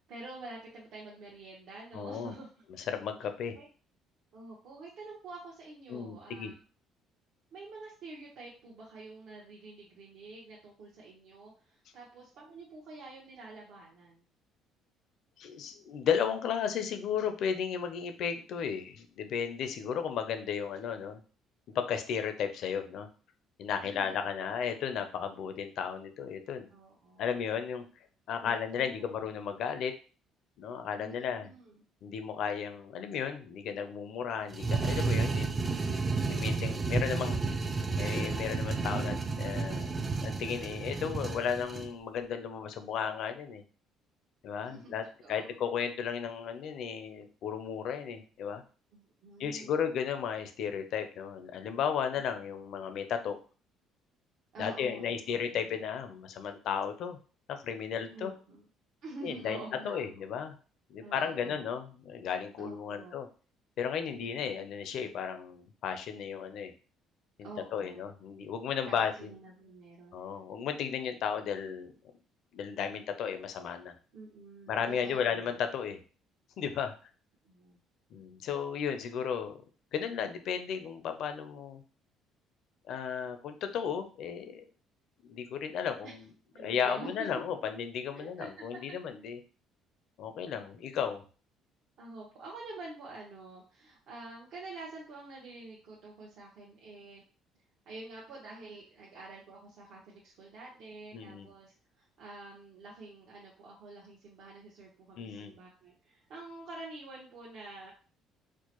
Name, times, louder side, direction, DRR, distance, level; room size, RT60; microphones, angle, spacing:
voice 1, 0.1-2.5 3.2-3.3 3.5-3.7 4.3-6.6 7.5-14.2 23.8-24.8 26.7-27.5 28.4-29.1 30.9-31.8 35.9-36.6 44.6-45.6 48.9-49.8 52.1-52.2 54.5-55.7 58.1-58.6 59.0-60.0 61.0-61.7 62.6-63.2 64.1-64.8 67.4-68.1 68.8-70.2 74.1-75.4 77.4-77.8 86.0-86.1 86.5-87.4 88.1-88.9 92.0-97.2 97.9-107.9, right 2 dB, 65° right, -5 dB, 0.9 m, -48 dB
voice 2, 1.9-2.3 2.9-3.5 5.9-6.5 15.4-21.2 21.7-23.1 23.6-26.7 27.2-27.8 28.3-29.9 30.6-31.5 32.0-35.6 36.3-37.4 38.0-39.9 40.2-43.6 44.4-48.6 49.4-53.4 54.6-57.2 57.5-58.3 59.2-60.5 60.9-63.3 63.8-66.7 67.4-69.3 70.1-71.9 72.5-73.9 74.7-76.0 76.6-76.9 78.1-79.5 79.9-81.8 82.9-84.6 85.2-86.2 86.6-89.4 90.2-91.2 101.1-101.5 105.2-105.5, left 7 dB, 60° left, 8 dB, 0.5 m, -34 dB
sound 1, 34.5-41.9, right 3 dB, 20° right, 0.4 m, -31 dB
4.5 x 2.1 x 2.9 m, 0.38 s
cardioid pair, 140°, 0 cm